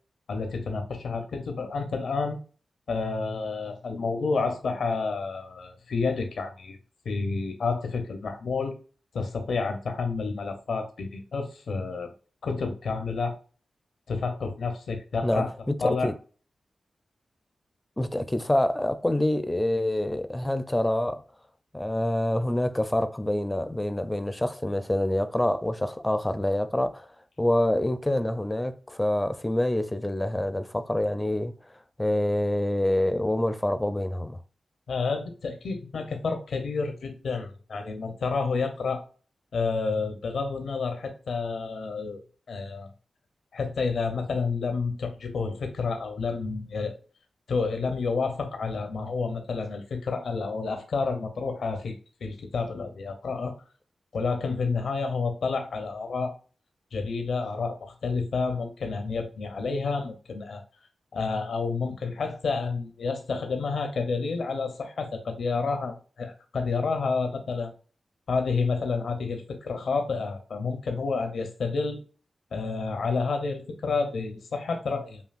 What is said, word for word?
التي تناقشها الكتب. أنت الآن آه، الموضوع أصبح في يدك، يعني في هاتفك المحمول تستطيع أن تحمل ملفات بي دي إف، آه، كتب كاملة، تثقف نفسك، تقرأ، نعم بالتأكيد. تطلع. بالتأكيد. فقل لي، آه، هل ترى آه، هناك فرق بين بين بين شخص مثلا يقرأ وشخص آخر لا يقرأ؟ وإن كان هناك، ففيما يتجلى هذا الفقر يعني؟ آه، وما الفرق بينهما؟ آه، بالتأكيد هناك فرق كبير جدا. يعني من تراه يقرأ، آه، بغض النظر حتى آه، حتى إذا مثلا لم تعجبه الفكرة أو لم ي- تو- لم يوافق على ما هو مثلا الفكرة أو الأفكار المطروحة في في الكتاب الذي يقرأه، ولكن في النهاية هو اطلع على آراء جديدة، آراء مختلفة ممكن أن يبني عليها، ممكن أ- أو ممكن حتى أن يستخدمها كدليل على صحته. قد يراها قد يراها مثلا هذه مثلا هذه الفكرة خاطئة، فممكن هو أن يستدل آه، على هذه الفكرة بصحة رأيه.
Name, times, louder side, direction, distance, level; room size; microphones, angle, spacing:
voice 1, 0.3-2.4 2.9-6.8 7.0-8.8 9.1-12.1 12.4-13.4 14.1-15.5 15.8-16.1 34.9-39.0 39.5-42.2 42.5-42.9 43.5-46.9 47.5-53.6 54.1-56.3 56.9-60.6 61.1-67.7 68.3-72.0 72.5-75.2, left 4 dB, 85° left, 0.7 m, -29 dB
voice 2, 15.8-16.1 18.0-21.2 21.7-27.1 27.4-31.5 32.0-34.4, left 1 dB, 15° left, 0.4 m, -26 dB
5.4 x 2.4 x 2.4 m
cardioid pair, 65°, 0 cm